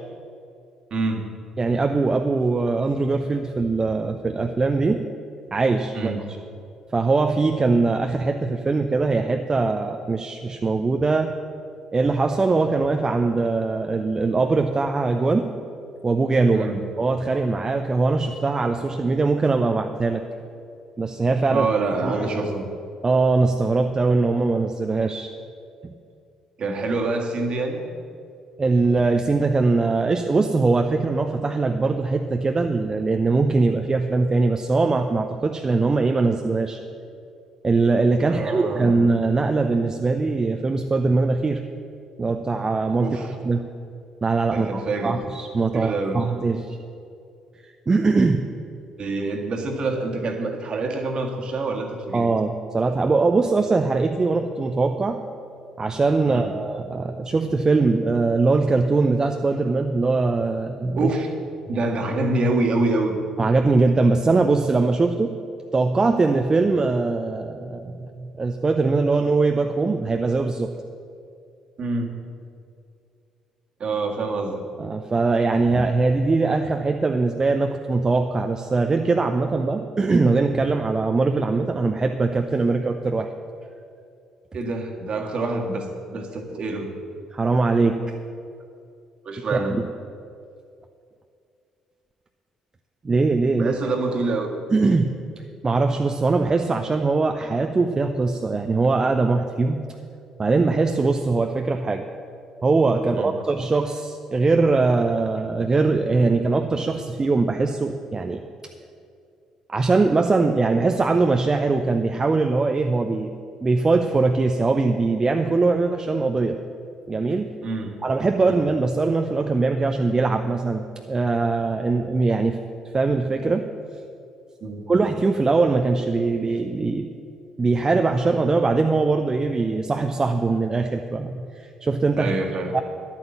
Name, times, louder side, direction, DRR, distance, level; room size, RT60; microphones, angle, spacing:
voice 1, 0.9-1.2 5.9-6.2 16.5-16.8 21.5-22.6 26.6-27.9 38.3-39.0 43.0-43.4 44.5-45.2 45.7-46.3 49.0-52.3 56.3-56.5 60.9-61.3 61.7-63.2 71.8-72.1 73.8-74.6 84.5-86.9 89.2-89.8 93.6-94.5 103.1-103.5 117.6-117.9 118.5-118.6 124.6-124.8 132.2-132.8, right 3 dB, 45° right, 3 dB, 1.6 m, -26 dB
voice 2, 1.6-5.0 5.5-6.1 6.9-11.3 11.9-15.5 16.0-16.7 17.0-20.3 21.0-21.7 22.0-22.4 23.0-25.3 25.8-25.9 28.6-36.8 37.6-41.6 42.2-43.2 43.4-43.7 44.2-46.7 47.9-48.5 52.1-55.2 55.8-61.1 63.4-65.4 65.7-70.7 74.8-83.3 87.3-88.2 89.5-89.6 93.0-93.7 94.7-95.2 95.6-99.9 100.4-102.1 102.6-108.4 109.7-113.3 113.6-116.6 117.1-117.5 118.0-122.6 122.9-123.7 124.9-127.1 127.6-132.3 132.7-132.8, right 3 dB, 30° right, 5 dB, 0.6 m, -21 dB
11.0 x 8.8 x 7.1 m, 2.5 s
figure-of-eight pair, 45°, 2 cm